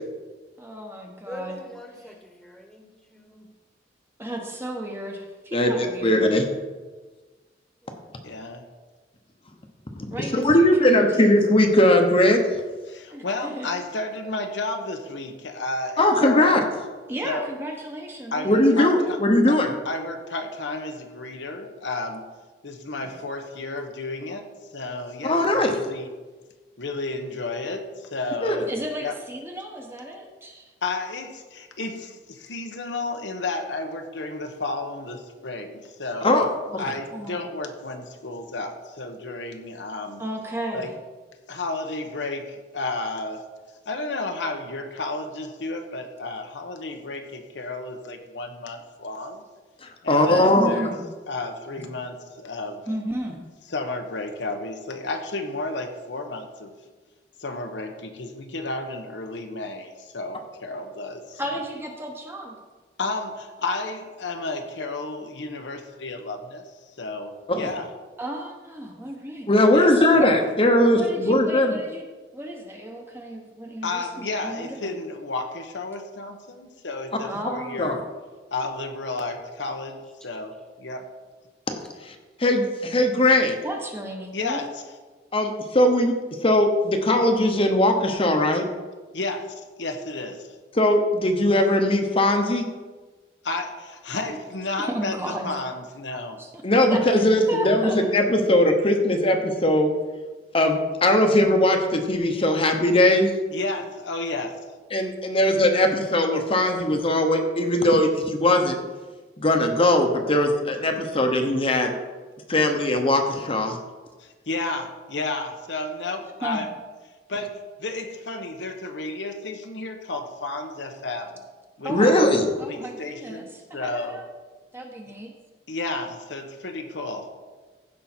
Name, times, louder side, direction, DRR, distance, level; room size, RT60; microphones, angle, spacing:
voice 1, 0.6-1.6 2.0-2.1 4.2-6.3 10.1-11.3 13.1-13.8 17.1-18.9 23.0-23.1 28.7-30.7 36.7-36.8 37.1-37.4 40.2-40.9 50.5-51.0 52.9-53.4 61.4-62.6 68.2-70.3 70.9-72.1 72.3-74.9 77.2-77.9 83.6-84.6 94.3-94.4 94.7-95.5 96.4-98.0 113.1-113.2 116.4-116.6 121.8-124.2 124.7-125.3, right 1 dB, 15° right, 1 dB, 1.2 m, -34 dB
voice 2, 1.3-3.4 7.8-8.3, left 1 dB, 5° left, 1 dB, 1.4 m, -43 dB
voice 3, 5.5-6.4 10.1-12.4 16.0-16.6 18.4-19.7 25.2-25.7 28.4-28.6 36.2-36.5 50.1-50.7 67.5-67.7 69.5-71.7 77.8-78.0 82.1-82.2 82.4-83.6 85.3-86.1 86.4-88.6 90.7-92.7 96.6-99.9 100.5-103.3 104.9-108.8 109.4-111.9 112.5-113.8 121.9-122.5, left 1 dB, 30° left, 4 dB, 1.0 m, -19 dB
voice 4, 8.2-8.6 12.9-16.6 17.2-17.5 18.3-19.2 19.5-19.6 19.8-22.2 22.6-24.4 24.7-26.1 26.8-28.7 29.0-29.1 30.8-36.3 36.8-40.2 40.7-40.9 41.5-43.4 43.9-49.4 50.0-50.9 51.3-52.8 53.7-56.7 57.4-61.4 63.0-66.6 67.0-67.9 69.7-70.3 73.8-78.0 78.5-81.0 84.3-84.7 89.1-90.6 93.4-95.2 95.4-96.4 96.9-97.1 103.5-104.6 114.2-116.6 117.3-117.5 117.8-121.4 121.8-121.9 122.6-124.2 125.7-127.3, left 2 dB, 90° left, 4 dB, 1.2 m, -32 dB
15.5 x 5.5 x 4.5 m, 1.3 s
head